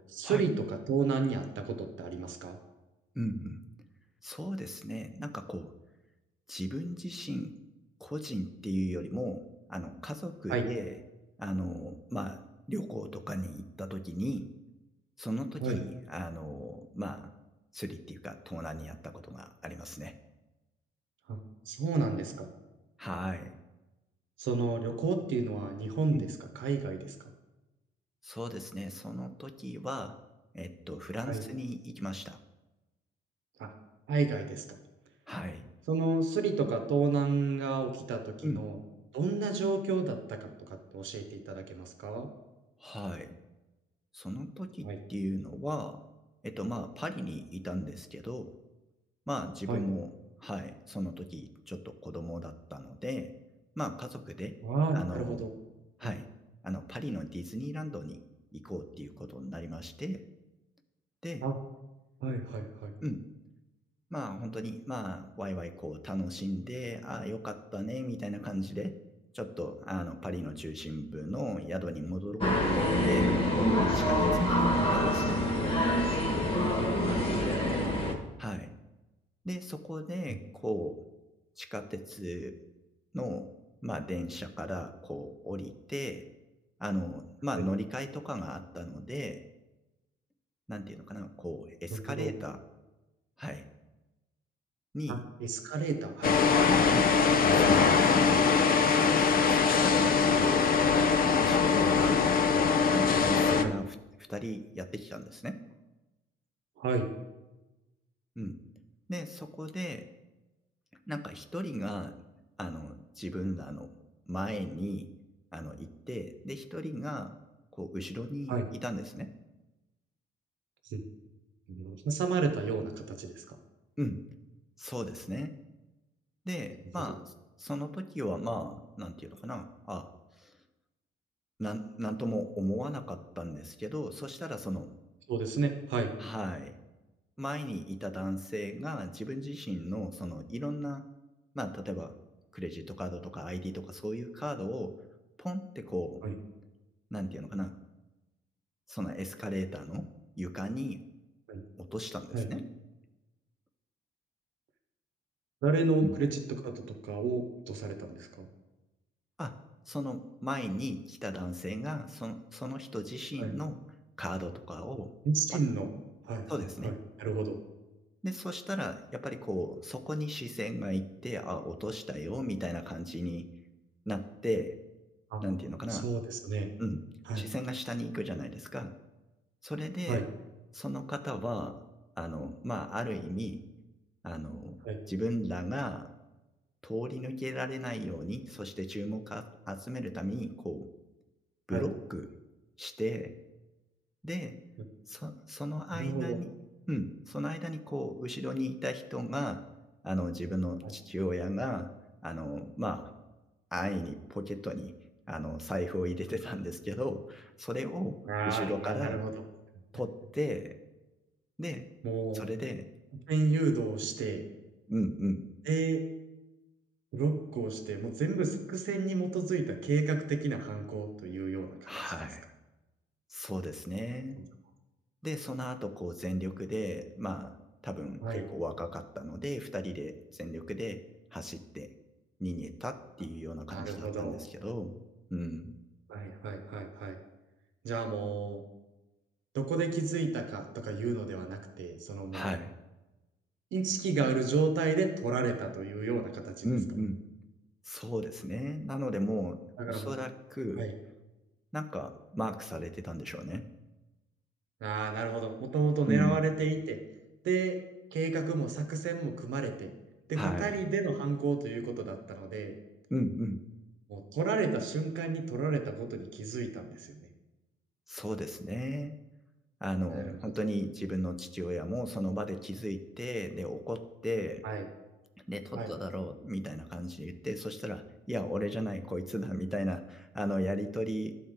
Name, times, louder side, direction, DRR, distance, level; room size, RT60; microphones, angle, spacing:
voice 1, 0.1-2.6 10.5-10.6 15.6-15.8 21.3-21.4 21.7-22.5 24.4-26.2 26.6-27.2 31.3-31.4 33.6-33.7 34.1-34.6 35.9-38.8 39.1-40.5 40.9-42.3 44.8-45.0 49.7-49.8 54.6-55.5 56.0-56.2 61.4-61.6 62.2-62.9 74.8-74.9 76.8-77.5 80.3-80.4 87.5-87.6 91.9-92.3 95.1-96.4 103.6-103.7 106.8-107.1 118.5-118.7 120.9-121.0 121.7-123.6 135.3-136.1 146.2-146.3 151.5-151.6 152.3-152.5 155.6-158.5 163.4-163.5 165.2-165.9 166.2-166.5 166.8-166.9 167.2-167.6 175.3-175.4 175.9-176.7 177.3-177.4 180.1-180.2 184.8-185.0 191.7-191.9 195.9-196.4 208.2-209.3 212.0-212.4 213.3-214.4 215.7-216.0 217.1-221.9 224.4-224.5 228.2-228.5 233.7-234.4 236.1-237.2 237.8-238.6 239.5-242.5 243.7-246.7 249.8-250.1 250.8-250.9 254.8-257.0 257.4-257.8 258.1-259.9 260.3-262.7 264.1-267.2 270.1-270.4 270.6-270.7 274.6-274.9 275.7-275.9, right 4 dB, 75° right, 7 dB, 0.9 m, -32 dB
voice 2, 3.1-3.6 4.2-5.7 6.5-7.6 8.0-11.0 11.4-12.4 12.7-14.5 15.2-17.3 17.7-20.1 23.0-23.5 26.1-26.3 28.2-30.2 30.5-32.4 35.3-35.7 38.4-38.6 42.8-43.4 44.1-46.0 46.4-48.6 49.3-50.1 50.4-53.3 53.8-54.6 54.9-55.4 56.0-56.3 56.6-58.2 58.5-60.3 61.2-61.4 63.0-63.2 64.1-69.0 69.3-73.3 73.7-75.4 78.4-78.7 79.4-81.0 81.6-82.6 83.1-83.5 83.8-86.3 86.8-89.4 90.7-92.6 93.4-93.7 94.9-95.2 96.9-97.1 97.5-98.5 99.0-100.7 101.4-102.3 102.9-104.0 104.3-105.6 108.4-108.6 109.1-110.1 111.1-112.2 112.6-113.9 114.3-115.1 115.5-117.4 117.7-118.5 118.8-119.3 124.0-124.2 124.8-125.5 126.5-127.3 127.6-130.1 130.4-130.5 131.6-134.9 136.2-136.7 137.4-141.1 141.5-142.2 142.5-145.0 145.4-146.2 147.1-147.8 148.9-150.1 150.4-151.0 151.8-152.7 156.0-156.1 159.4-159.6 159.9-163.8 164.2-165.1 165.5-165.6 166.5-166.9 168.2-173.6 174.1-174.8 175.4-176.1 176.8-177.0 177.3-178.9 179.6-180.2 180.7-181.8 182.2-183.6 184.2-186.1 186.8-190.9 191.7-192.3 192.8-193.3 194.2-194.6 195.1-196.5 196.9-199.6 200.0-201.9 202.2-203.1 203.7-204.9 205.3-208.2 208.5-209.2 209.9-210.8 211.6-211.9 212.3-212.8 214.9-215.4 221.9-222.5 223.3-224.4 225.2-227.6 227.8-231.0 231.3-231.9 232.4-235.0 235.3-235.8 242.3-242.7 246.6-247.2 247.8-249.6 249.9-250.9 251.7-253.7 256.1-256.4 260.4-260.7 263.1-263.6 268.1-269.2 269.8-274.7 275.5-281.4, equal, ahead, 6 dB, 0.5 m, -36 dB
sound 1, 72.4-78.1, left 1 dB, 30° left, 1.3 m, -27 dB
sound 2, 96.2-103.6, left 5 dB, 45° left, 0.6 m, -23 dB
11.5 x 4.2 x 3.7 m, 1.0 s
cardioid pair, 90°, 20 cm